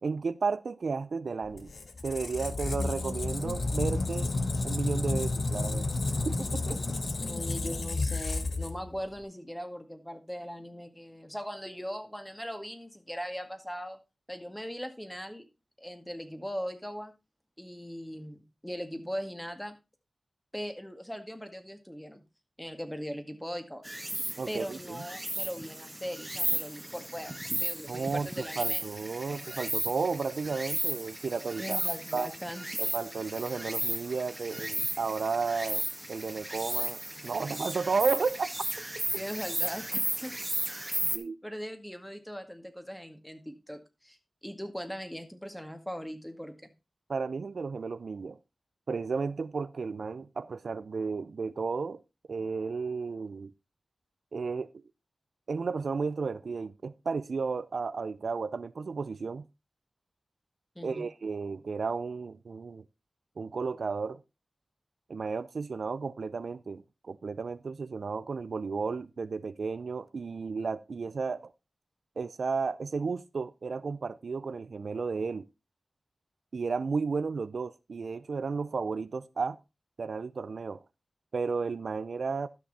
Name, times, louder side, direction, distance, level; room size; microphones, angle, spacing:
voice 1, 0.0-1.7 2.0-4.3 4.6-5.9 6.3-6.9 24.4-25.0 27.9-31.8 32.1-32.3 32.8-38.5 41.1-41.4 47.1-48.4 48.9-52.0 52.3-53.5 54.3-54.7 55.5-59.4 60.8-62.8 63.4-64.2 65.1-71.5 72.2-75.5 76.5-79.6 80.0-80.8 81.3-82.5, right 4 dB, 80° right, 0.4 m, -33 dB
Squeak, 1.5-9.2, left 2 dB, 75° left, 1.1 m, -31 dB
voice 2, 7.2-14.0 14.3-15.5 15.8-17.1 17.6-19.8 20.5-22.2 22.6-23.8 24.5-28.8 29.3-29.6 31.6-32.9 39.2-40.6 41.4-44.2 44.4-46.7 60.8-61.0, equal, 5° left, 1.9 m, -39 dB
Insect, 23.8-41.2, right 1 dB, 15° right, 1.6 m, -34 dB
12.5 x 6.0 x 4.1 m
cardioid pair, 50°, 0 cm